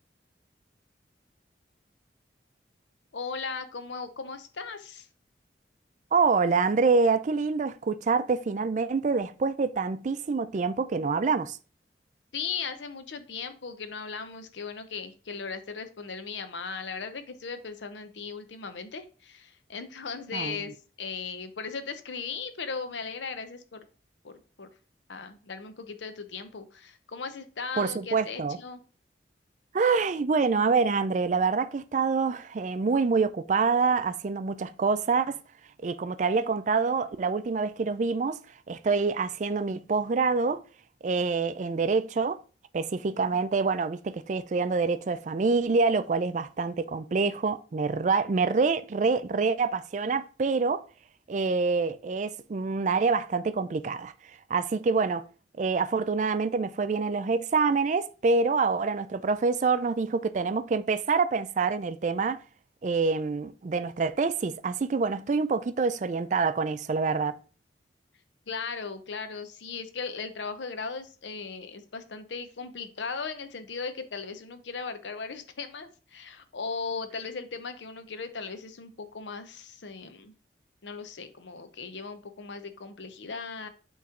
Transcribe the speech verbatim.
Hola, ¿cómo, cómo estás? Hola Andrea, qué lindo escucharte finalmente después de tantísimo tiempo que no hablamos. Sí, hace mucho tiempo que no hablamos, qué bueno que, que lograste responder mi llamada. La verdad es que estuve pensando en ti últimamente, Oh, entonces eh, por eso te escribí, pero me alegra, gracias por, por, por ah, darme un poquito de tu tiempo. ¿Cómo has por estado? ¿Qué has supuesto. hecho? Ay, bueno, a ver, André, la verdad que he estado eh, muy, muy ocupada haciendo muchas cosas. Eh, como te había contado la última vez que nos vimos, estoy haciendo mi posgrado eh, en Derecho. Específicamente, bueno, viste que estoy estudiando Derecho de Familia, lo cual es bastante complejo. Me, ra- me re, re, re apasiona, pero eh, es un área bastante complicada. Así que bueno. Eh, afortunadamente me fue bien en los exámenes, pero ahora nuestro profesor nos dijo que tenemos que empezar a pensar en el tema em, de nuestra tesis. Así que bueno, estoy un poquito desorientada con eso, la verdad. Claro, claro, sí, es que el, el trabajo de grado es, eh, es bastante complicado en el sentido de que tal vez uno quiera abarcar varios temas o tal vez el tema que uno quiere tal vez es un poco más, em, no lo sé, como que lleva un poco más de complejidad.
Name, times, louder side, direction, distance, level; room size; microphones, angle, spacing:
voice 1, 3.1-5.1 12.3-20.7 21.0-23.8 24.2-24.7 25.1-28.8 68.5-80.4 80.8-83.7, left 5 dB, 90° left, 0.7 m, -37 dB
voice 2, 6.1-11.6 20.3-20.6 27.8-28.6 29.7-35.4 35.8-38.4 38.7-40.6 41.0-42.4 42.7-50.8 51.3-54.1 54.5-55.3 55.6-62.4 62.8-67.4, right 4 dB, 40° right, 0.4 m, -26 dB
8.3 x 3.1 x 3.7 m
head